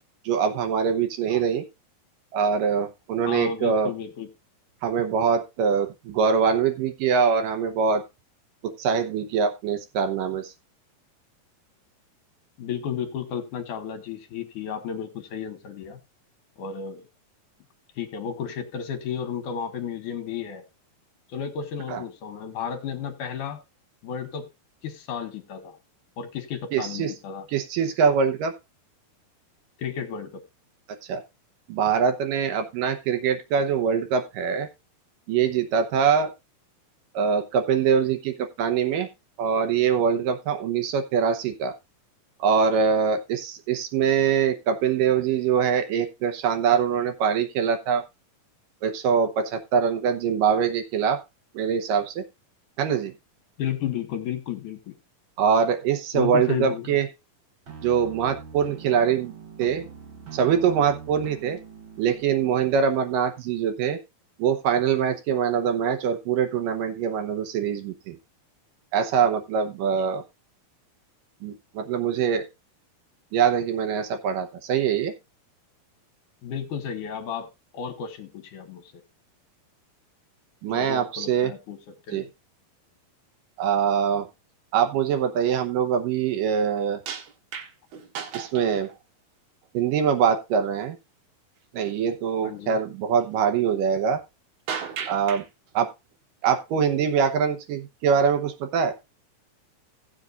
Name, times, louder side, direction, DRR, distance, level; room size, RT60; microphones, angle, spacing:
voice 1, 0.3-1.6 2.3-3.9 4.8-8.0 8.6-10.5 21.9-22.0 26.7-27.1 27.5-28.5 31.1-31.2 31.7-34.7 35.3-36.3 37.1-39.1 39.4-41.7 42.4-48.0 48.8-51.2 51.5-52.2 52.8-53.1 55.4-57.1 57.8-59.3 59.6-59.9 60.3-61.6 62.0-64.0 64.4-68.2 68.9-70.2 71.4-72.4 73.3-75.1 80.6-81.5 82.1-82.2 83.6-84.3 84.7-87.0 88.3-88.9 89.7-91.0 91.7-94.2 95.1-95.4 95.7-95.9 96.4-98.9, right 7 dB, 75° right, 6 dB, 2.5 m, -23 dB
voice 2, 3.3-4.3 12.6-16.0 16.6-17.1 18.0-20.6 21.3-23.6 24.0-24.5 24.8-25.8 26.2-27.5 29.8-30.4 53.6-54.9 56.1-57.0 76.4-79.0 80.7-82.3 92.4-92.8, left 8 dB, 65° left, 6 dB, 2.6 m, -33 dB
sound 1, 57.7-62.8, right 6 dB, 40° right, 2.1 m, -43 dB
sound 2, 87.1-89.0 89.6-89.7 94.7-95.5 97.0-97.1, right 7 dB, 90° right, 3.5 m, -34 dB
17.0 x 7.4 x 2.5 m, 0.23 s
omnidirectional pair, 4.1 m